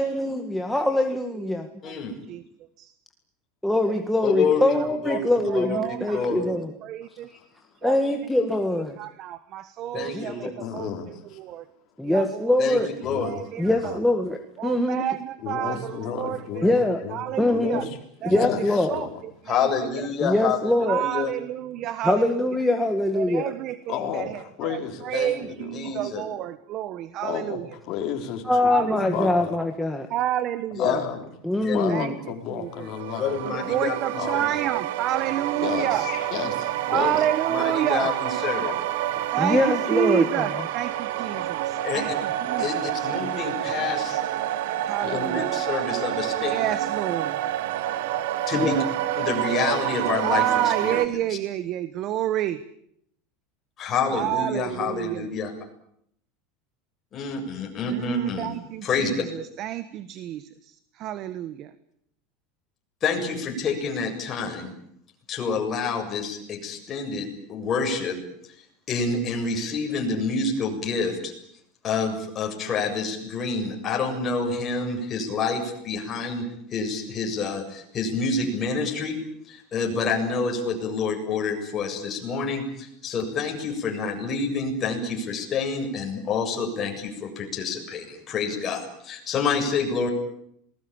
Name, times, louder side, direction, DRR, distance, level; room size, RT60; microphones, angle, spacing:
voice 1, 0.0-1.7 3.6-6.7 7.8-9.0 10.1-10.3 12.0-12.9 13.6-15.1 16.6-17.0 17.4-17.9 18.2-19.0 20.2-21.0 22.0-23.5 28.5-30.1 31.4-32.2 39.4-40.5 48.5-48.8, left 1 dB, 5° left, 4 dB, 1.8 m, -23 dB
voice 2, 1.8-2.1 4.2-4.7 5.0-5.3 5.5-6.5 9.9-10.5 12.6-13.3 19.5-21.3 25.1-25.3 25.7-26.2 30.7-31.0 31.6-31.8 33.2-33.9 34.3-34.5 36.9-37.1 37.5-38.7 41.8-42.1 42.6-44.2 45.1-46.8 48.5-48.8 49.1-50.4 50.8-51.1 53.8-55.5 57.1-58.5 58.8-59.2 63.0-64.7 65.3-68.2 68.4-71.3 71.8-79.2 79.5-90.1, left 4 dB, 30° left, 1 dB, 7.5 m, -28 dB
voice 3, 4.7-6.4 6.8-7.3 7.8-11.7 12.0-12.9 13.1-14.0 14.6-16.7 17.1-17.9 18.2-18.5 18.9-20.1 20.8-22.5 23.1-27.7 28.6-29.3 30.1-31.0 31.9-32.9 33.4-36.1 36.9-38.1 39.3-42.1 42.4-43.1 44.8-45.6 46.5-47.4 50.2-52.6 54.1-55.3 57.9-61.7, right 12 dB, 40° right, 13 dB, 1.3 m, -30 dB
voice 4, 10.6-11.4 13.0-13.4 13.8-14.0 15.4-16.7 17.0-18.0 18.2-19.1 23.9-26.0 27.2-27.6 27.9-29.6 30.8-31.3 31.7-33.8 34.2-34.4 35.6-37.2 38.6-38.7 39.1-39.6 41.3-41.5 44.4-45.2, left 9 dB, 50° left, 4 dB, 4.7 m, -33 dB
sound 1, 32.8-51.1, right 13 dB, 75° right, 1.5 m, -28 dB
27.0 x 20.0 x 8.8 m, 0.73 s
supercardioid pair, 145°, 0 cm